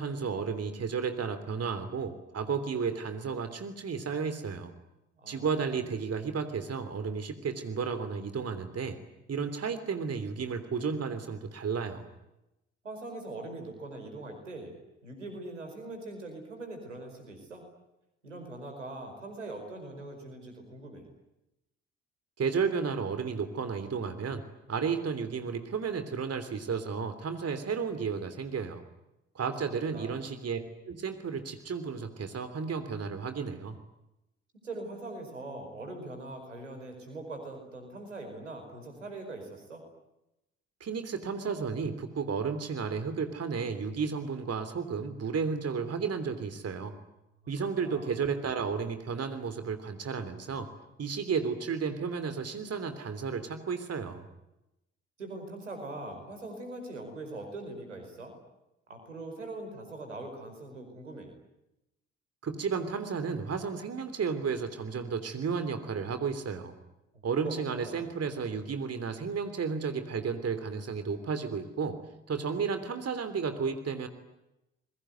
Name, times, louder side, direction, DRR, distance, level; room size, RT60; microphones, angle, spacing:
voice 1, 0.0-4.7 5.3-9.0 9.3-12.1 22.4-24.4 24.7-28.8 29.3-33.8 40.8-46.9 47.5-50.7 51.0-54.2 62.4-66.7 67.2-72.0 72.3-74.1, right 5 dB, 45° right, 10 dB, 3.3 m, -33 dB
voice 2, 5.2-5.7 12.8-14.7 15.0-17.6 18.2-21.1 29.5-29.6 29.9-30.2 34.6-39.8 47.8-48.1 55.2-58.3 58.9-61.3 67.3-68.1, right 2 dB, 90° right, 5 dB, 4.9 m, -42 dB
27.5 x 22.0 x 9.4 m, 0.90 s
figure-of-eight pair, 45°, 36 cm